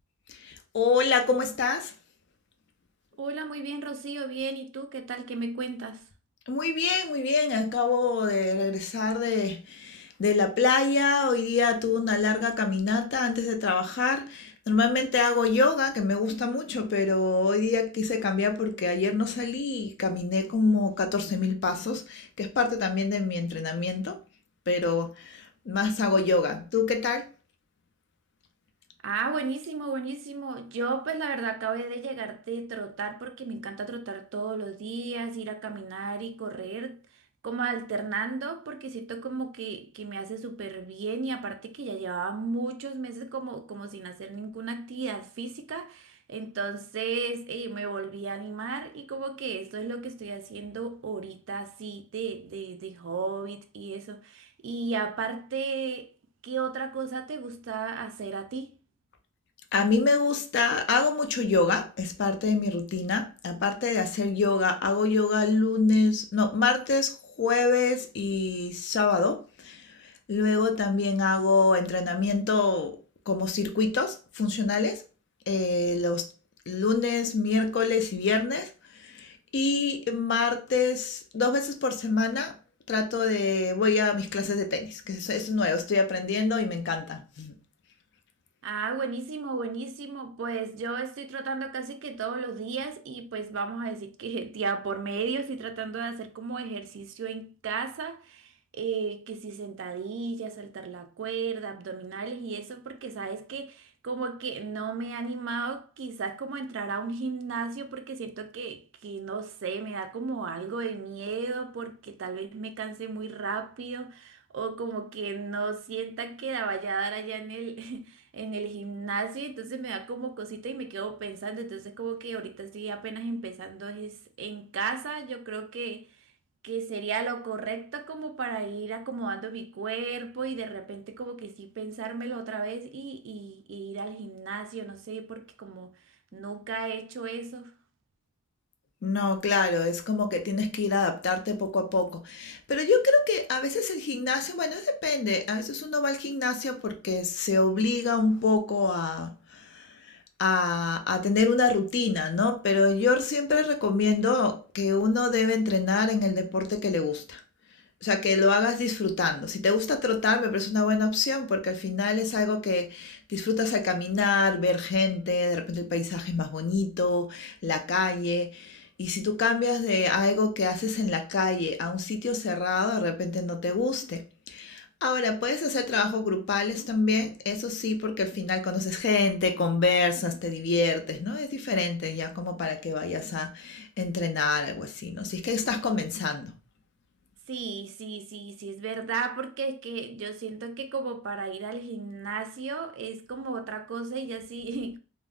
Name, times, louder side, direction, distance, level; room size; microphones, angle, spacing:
voice 1, 0.4-1.9 6.5-24.2 24.7-27.3 59.7-69.8 70.3-73.0 73.3-75.0 75.5-76.3 76.7-78.7 79.0-82.5 82.9-87.5 139.0-149.9 150.4-157.4 158.0-186.5, left 4 dB, 50° left, 0.4 m, -26 dB
voice 2, 3.2-6.1 29.0-37.0 37.4-56.1 56.4-58.8 88.6-126.1 126.6-135.9 136.3-137.7 187.5-195.0, right 4 dB, 60° right, 0.3 m, -34 dB
2.4 x 2.0 x 3.4 m
head